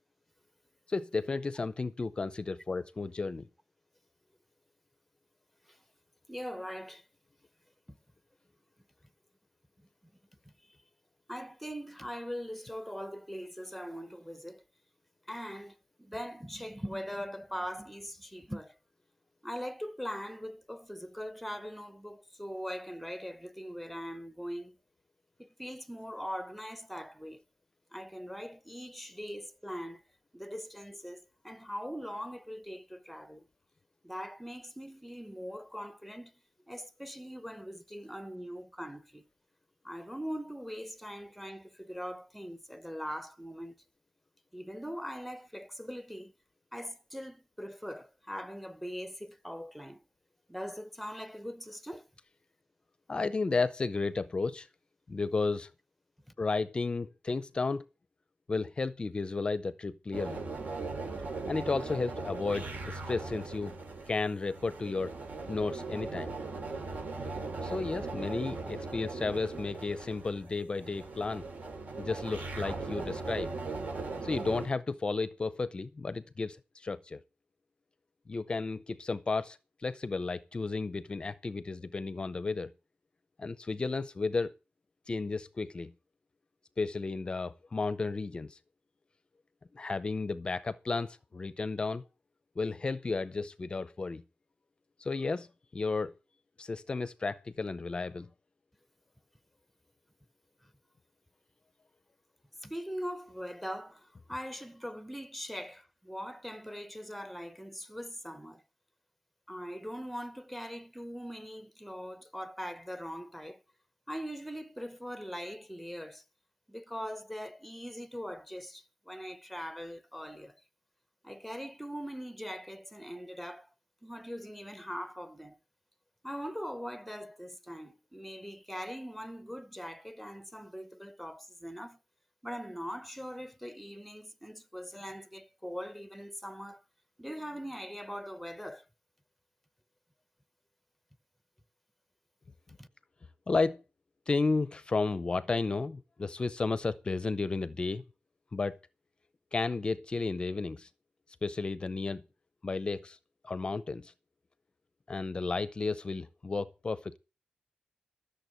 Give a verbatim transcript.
So it's definitely something to consider for a smooth journey. You're right. I think I will list out all the places I want to visit and then check whether the pass is cheaper. I like to plan with a physical travel notebook so I can write everything where I am going. It feels more organized that way. I can write each day's plan, the distances, and how long it will take to travel. That makes me feel more confident, especially when visiting a new country. I don't want to waste time trying to figure out things at the last moment. Even though I like flexibility, I still prefer having a basic outline. Does that sound like a good system? I think that's a great approach because writing things down will help you visualize the trip clearly. And it also helps avoid stress since you can refer to your notes anytime. So, yes, many experienced travelers make a simple day by day plan, just look like you describe. So, you don't have to follow it perfectly, but it gives structure. You can keep some parts flexible, like choosing between activities depending on the weather. And Switzerland's weather changes quickly, especially in the mountain regions. Having the backup plans written down will help you adjust without worry. So, yes, your system is practical and reliable. Speaking of weather, I should probably check what temperatures are like in Swiss summer. I don't want to carry too many clothes or pack the wrong type. I usually prefer light layers because they're easy to adjust when I travel earlier. I carried too many jackets and ended up not using even half of them. I want to avoid that this time. Maybe carrying one good jacket and some breathable tops is enough, but I'm not sure if the evenings in Switzerland get cold even in summer. Do you have any idea about the weather? Well, I think from what I know, the Swiss summers are pleasant during the day, but can get chilly in the evenings, especially the nearby lakes or mountains. And the light layers will work perfect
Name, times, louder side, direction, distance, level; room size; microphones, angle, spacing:
voice 1, 0.9-3.5 53.1-54.7 55.1-55.7 56.4-57.8 58.5-60.4 61.5-63.7 64.1-65.1 65.5-66.3 67.6-71.5 72.0-73.5 74.2-77.2 78.3-82.7 83.4-84.5 85.1-85.9 86.8-88.6 89.7-92.0 92.6-94.2 95.0-95.5 95.7-96.1 96.6-98.3 143.5-143.8 144.3-148.0 148.5-148.8 149.5-150.9 151.4-152.2 152.6-153.2 153.4-154.1 155.1-157.2, left 3 dB, 35° left, 0.6 m, -33 dB
voice 2, 6.3-7.0 7.9-8.0 11.3-14.6 15.3-18.8 19.4-24.8 25.4-27.4 27.9-30.0 30.3-33.5 34.0-36.3 36.7-39.2 39.8-43.8 44.5-46.3 46.7-50.0 50.5-52.1 102.6-108.6 109.5-113.6 114.1-116.2 116.7-120.6 121.2-123.7 124.0-125.6 126.2-132.0 132.4-136.8 137.2-138.8 142.8-142.9, equal, ahead, 0.8 m, -41 dB
sound 1, 60.1-74.7, right 3 dB, 65° right, 3.3 m, -39 dB
13.5 x 6.8 x 7.7 m
wide cardioid pair, 135°, 3 cm